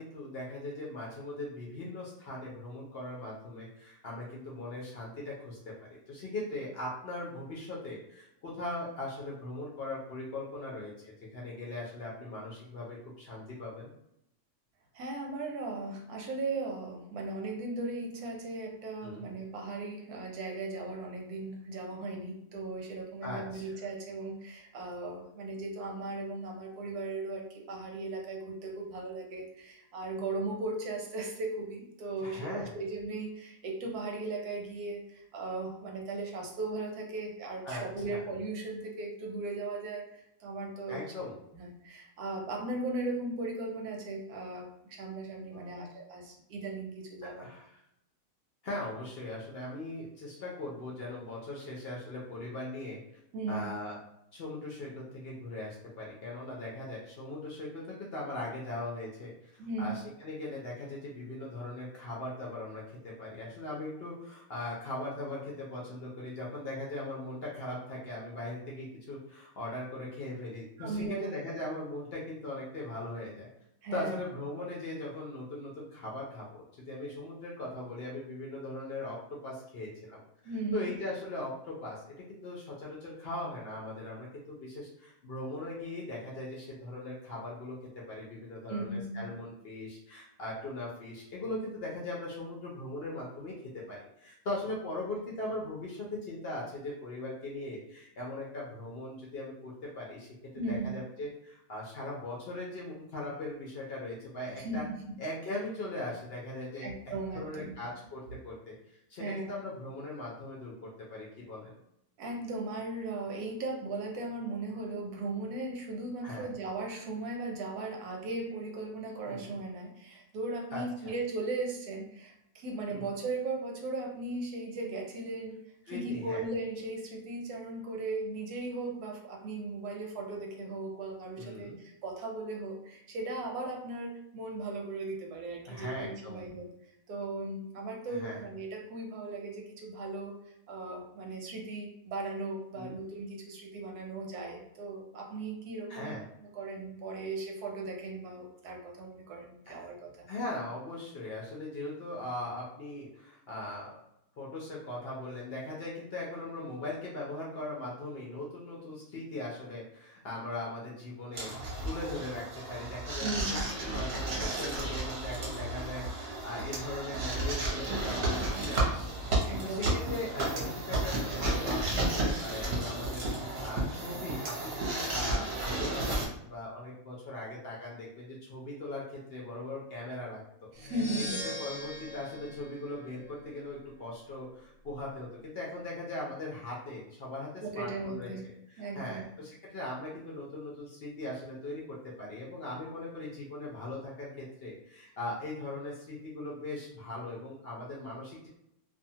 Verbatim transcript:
কিন্তু দেখা যায় যে মাঝেমধ্যে বিভিন্ন স্থানে ভ্রমণ করার মাধ্যমে আমরা কিন্তু মনের শান্তিটা খুঁজতে পারি। তো সেক্ষেত্রে আপনার ভবিষ্যতে কোথাও আসলে ভ্রমণ করার পরিকল্পনা রয়েছে, যেখানে গেলে আসলে আপনি মানসিকভাবে খুব শান্তি পাবেন? হ্যাঁ, আমার আ আসলে অ মানে অনেকদিন ধরেই ইচ্ছা আছে একটা হুম। মানে পাহাড়ি আ জায়গায় যাওয়ার অনেকদিন যাওয়া হয়নি। তো সেরকমই মনের আচ্ছা। ইচ্ছা আছে এবং আ মানে যেহেতু আমার এবং আমার পরিবারেরও আরকি পাহাড়ি এলাকায় ঘুরতে খুব ভালো লাগে। আর গরমও পড়ছে আস্তে, আস্তে খুবই। তো সে হ্যাঁ। সেইজন্যেই একটু পাহাড়ি এলাকায় গিয়ে আ মানে তাহলে স্বাস্থ্যও ভালো থাকে আর আচ্ছা। শহরের পলিউশন থেকে একটু দূরে যাওয়া যায়। তো আমার তো একদম। সেটাই মনে হয়। আ আপনার কোনো এরকম পরিকল্পনা আছে আ সামনাসামনি মানে আস আস ইদানিং কিছু যাওয়ার? হ্যাঁ, অবশ্যই। আসলে আমি চেষ্টা করব যেন বছর শেষে আসলে পরিবার নিয়ে আ হুম, সমুদ্র সৈকত থেকে ঘুরে আসতে পারি। কেননা দেখা যায় সমুদ্র সৈকতেও কিন্তু আমার আগে যাওয়া হয়েছে। আ হুম, সেখানে গেলে দেখা যায় যে বিভিন্ন ধরনের খাবার-দাবার আমরা খেতে পারি। আসলে আমি একটু আ খাবার-দাবার খেতে পছন্দ করি। যখন দেখা যায় আমার মনটা খারাপ থাকে, আমি বাইরে থেকে কিছু অর্ডার করে খেয়ে ফেলি। তো আমিও সেক্ষেত্রে দেখা যায় আমার মনটা কিন্তু অনেকটাই ভালো হয়ে যায়। তো হ্যাঁ, আসলে ভ্রমণে যেয়ে যখন নতুন, নতুন খাবার খাবো, যদি আমি সমুদ্রের কথা বলি, আমি বিভিন্ন ধরনের অক্টোপাস খেয়েছিলাম। তো হুম, এই যে আসলে অক্টোপাস, এটা কিন্তু সচরাচর খাওয়া হয় না আমাদের। আমরা কিন্তু বিশেষ ভ্রমণে গিয়েই দেখা যায় যে সে ধরনের খাবারগুলো খেতে পারি। বিভিন্ন হুম, ধরনের স্যালমন ফিশ, আ টুনা ফিশ এগুলো কিন্তু দেখা যায় আমরা সমুদ্র ভ্রমণের মাধ্যমেই খেতে পারি। তো আসলে পরবর্তীতে আমার ভবিষ্যতে চিন্তা আছে যে পরিবারকে নিয়ে এমন একটা ভ্রমণ যদি আমি করতে পারি, সেক্ষেত্রে হুম, দেখা যাবে যে আ সারা বছরের যে মন খারাপের বিষয়টা রয়েছে বা একটা একঘেয়েমি চলে আসে, দেখা যায় যে এক একদম, ধরনের একদম। কাজ করতে, করতে সেটা হ্যাঁ। কিন্তু আমরা ভ্রমণের মাধ্যমে দূর করতে পারি। কি বলেন? একদম। আর আ এইটা বলাতে আমার মনে হলো ভ্রমণে শুধুমাত্র হ্যাঁ, যাওয়ার সময় বা যাওয়ার আগে পরিকল্পনা করার হুম, সময় নয়। ধরুন আপনি আচ্ছা, ফিরে চলে এসছেন, কি মানে হুম, বছরের পর বছরও আপনি সেই যে গেছিলেন, কি, কি স্মৃতি হ্যাঁ, করলেন সেই স্মৃতিচারণ করে নিজেই হোক বা ফ আপনি মোবাইলে ফটো দেখে হোক বা কারোর সাথে হুম, কথা বলে হোক, সেটা আবার আপনার মন ভালো করে দিতে পারে আরকি হ্যাঁ, যেকোনো একদম, সময় হোক। তো উম আমার তো হ্যাঁ, মানে এটা খুবই ভালো লাগে যে কিছু ভালো আ মানে স্মৃতি বানানো বা হুম, নতুন কিছু স্মৃতি বানানো যায়। তো আপনি কি এরকম হ্যাঁ। করেন? পরে এসে ফটো দেখেন বা তার কথা মনে করেন যাওয়ার কথা? হ্যাঁ, অবশ্যই। আসলে যেহেতু আ আপনি আ ফটোস এর কথা বললেন, দেখা যায় কিন্তু এখন আমরা মোবাইলকে ব্যবহার করার মাধ্যমেই নতুন, নতুন স্মৃতি আসলে আমরা আমাদের জীবনে তুলে ধরে রাখতে পারি। দেখা যায় হুম, প্রযুক্তির মাধ্যমে সোশ্যাল মিডিয়ায় কিন্তু এখন দেখা যায় আ এ ধরনের মেমোরিজ গুলো কিন্তু আমরা রেখে দেই। তো একদম। সেক্ষেত্রে আ এটা কিন্তু একটা ভালো আ এবং আমাদের আ ছবি আপনি যদি আ আগের বা অনেক বছর আগে তাকান, দেখবেন যে ছবি তোলার ক্ষেত্রে বড়, বড় ক্যামেরা লাগতো। সেক্ষেত্রে পরবর্তীতে আসলে ছবিগুলো বের করতে গেলেও একটু কষ্ট পোহাতে হতো। কিন্তু এখন দেখা যায় আমাদের হাতে, সবার হাতে পকেটের স্মার্টফোন মধ্যে। রয়েছে। হ্যাঁ, একদম। তো সেক্ষেত্রে আমরা কিন্তু নতুন, নতুন স্মৃতি আসলে তৈরি করতে পারি এবং আমি মনে করি জীবনে ভালো থাকার ক্ষেত্রে আ এই ধরনের স্মৃতিগুলো বেশ ভালো এবং আমাদের মানসিক যে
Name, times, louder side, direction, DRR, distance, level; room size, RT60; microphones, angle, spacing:
voice 1, 0.0-13.9 19.0-19.2 23.2-23.7 32.2-32.7 37.7-38.2 40.9-41.3 45.5-45.9 47.2-47.7 48.6-53.0 53.5-54.0 54.3-59.9 60.2-73.5 73.9-80.2 80.7-93.5 93.9-100.3 100.7-104.9 105.2-108.8 109.1-111.7 116.2-116.5 119.3-119.5 120.7-121.1 122.9-123.1 125.8-126.4 131.4-131.8 135.6-136.5 138.1-138.4 142.7-143.0 145.9-146.2 149.7-149.9 150.3-154.0 154.4-161.5 161.8-169.2 169.6-180.4 180.8-180.9 181.4-188.3 188.7-198.5, left 2 dB, 65° left, -4 dB, 0.6 m, -40 dB
voice 2, 14.9-41.0 41.5-47.5 53.3-53.7 59.6-60.0 70.8-71.3 73.8-74.2 80.4-80.9 88.6-89.2 100.6-101.0 104.5-105.0 106.8-107.7 109.2-109.5 112.2-125.6 125.9-136.7 137.1-150.3 163.2-163.6 169.4-169.9 180.7-181.4 187.6-188.4 188.8-189.2, right 2 dB, 85° right, 1 dB, 1.2 m, -37 dB
sound 1, 161.3-176.3, right 2 dB, 55° right, 0.8 m, -32 dB
sound 2, 180.7-183.6, left 1 dB, 35° left, 0.9 m, -41 dB
2.6 x 2.3 x 2.7 m, 0.80 s
omnidirectional pair, 1.6 m